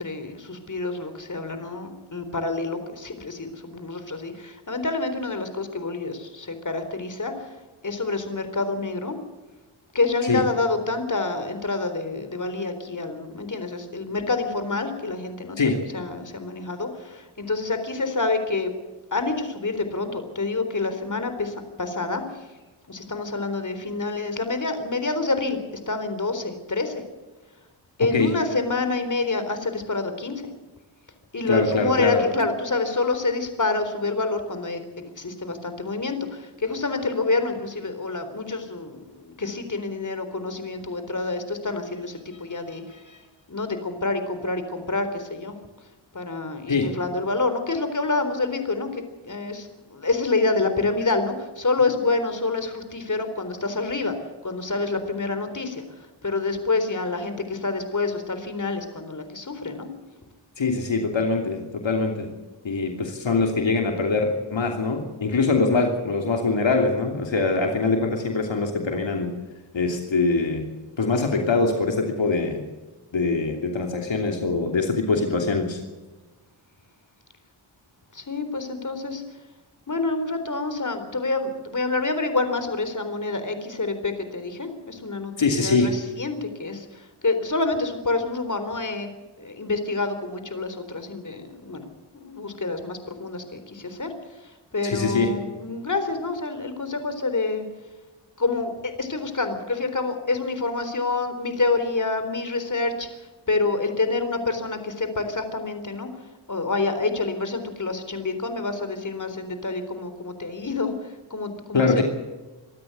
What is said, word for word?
entre suspiros o lo que se habla, ¿no? El paralelo, que siempre ha sido, somos nosotros así. Lamentablemente una de las cosas que Bolivia se caracteriza es sobre su mercado negro, que en realidad sí. ha dado tanta entrada de, de valía aquí, al, ¿me entiendes? Es el mercado informal que la gente no sí. se, ha, se ha manejado. Entonces aquí se sabe que han hecho subir de pronto. Te digo que la semana pesa, pasada, pues estamos hablando de finales, la media, mediados de abril, estaba en doce, trece. En okay. una semana y media hasta disparado a quince. Y claro, el rumor claro, era claro. que, claro, tú sabes, solo se dispara o sube el valor cuando hay, existe bastante movimiento. Que justamente el gobierno, inclusive, o la, muchos que sí tienen dinero, conocimiento o entrada a esto, están haciendo ese tipo ya de, ¿no? de comprar y comprar y comprar, qué sé yo, para ir sí. inflando el valor, ¿no? Que es lo que hablábamos del Bitcoin, ¿no? Que es, esa es la idea de la piramidal, ¿no? Solo es bueno, solo es fructífero cuando estás arriba, cuando sabes la primera noticia, pero después ya la gente que está después o está al final es cuando la que sufre, ¿no? Sí, sí, sí, totalmente, totalmente. Y pues son los que llegan a perder más, ¿no? Incluso los más, los más vulnerables, ¿no? O sea, al final de cuentas siempre son los que terminan este, pues más afectados por este tipo de, de, de transacciones o de este tipo de situaciones. Sí, pues entonces, bueno, un rato vamos a, te voy a, voy a hablar, voy a averiguar más sobre esa moneda X R P que te dije. Es una noticia sí, sí, sí. reciente que es, que solamente es, parece un rumor, no he investigado como he hecho las otras, bueno, búsquedas más profundas que quise hacer, pero sí, sí, sí. gracias, ¿no? O sea, el, el consejo este de, como estoy buscando, porque al fin y al cabo es una información, mi teoría, mi research, pero el tener una persona que sepa exactamente, ¿no? O haya hecho la inversión, tú que lo has hecho en Bitcoin, me vas a decir más en detalle cómo, cómo te ha ido, cómo, cómo claro. se,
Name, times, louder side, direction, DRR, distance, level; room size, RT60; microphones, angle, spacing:
voice 1, 0.0-7.5 7.8-9.2 9.9-18.7 19.1-22.2 22.9-27.0 28.0-30.4 31.3-34.8 35.2-43.2 43.5-45.6 46.1-54.1 54.4-55.8 56.2-59.9 78.1-79.2 79.9-89.1 89.4-91.9 92.1-94.1 94.4-97.7 98.4-103.1 103.5-106.1 106.5-110.9 111.3-111.9, left 3 dB, 40° left, 9 dB, 4.0 m, -27 dB
voice 2, 31.5-32.2 46.7-46.9 60.6-62.3 62.6-69.3 69.7-70.7 71.0-72.6 73.1-75.8 85.4-85.9 94.8-95.3 111.7-112.0, left 3 dB, 70° left, 3 dB, 3.0 m, -23 dB
25.0 x 13.0 x 8.2 m, 1.2 s
cardioid pair, 65°, 47 cm